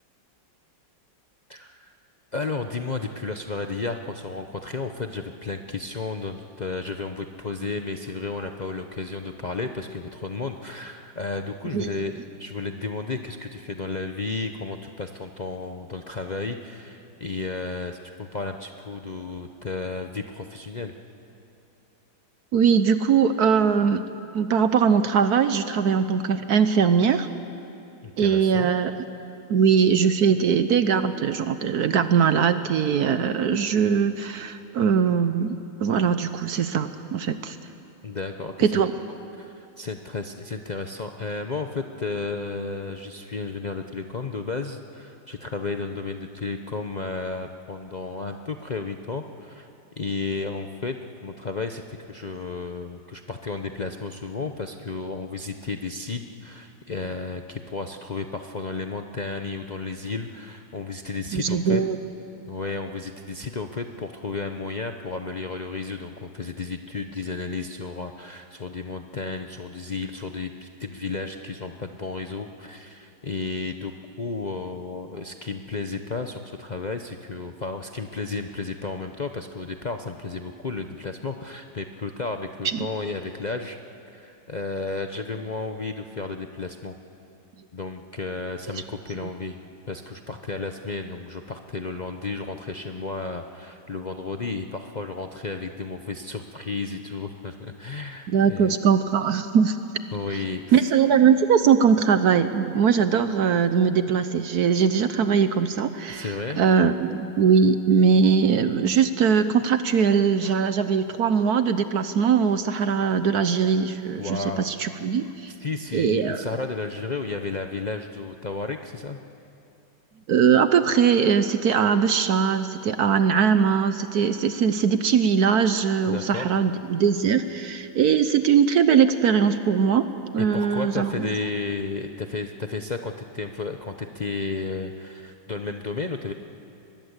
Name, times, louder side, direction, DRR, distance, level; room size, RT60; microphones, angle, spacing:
voice 1, 1.5-2.0 2.3-20.9 28.0-28.7 38.0-38.8 39.4-49.7 50.0-51.0 51.2-61.8 62.5-83.8 84.1-87.0 87.7-89.6 89.9-98.7 100.1-100.8 106.1-106.6 114.2-114.7 115.5-119.2 126.1-126.5 130.4-136.3, left 3 dB, 70° left, 6 dB, 0.4 m, -33 dB
voice 2, 22.5-24.0 24.3-27.3 28.2-29.0 29.5-37.6 38.6-38.9 61.3-62.0 82.6-82.8 98.3-99.8 100.7-115.5 115.9-116.4 120.3-130.1 130.3-131.1, right 6 dB, 65° right, 11 dB, 1.2 m, -21 dB
23.5 x 21.0 x 8.1 m, 2.8 s
omnidirectional pair, 2.1 m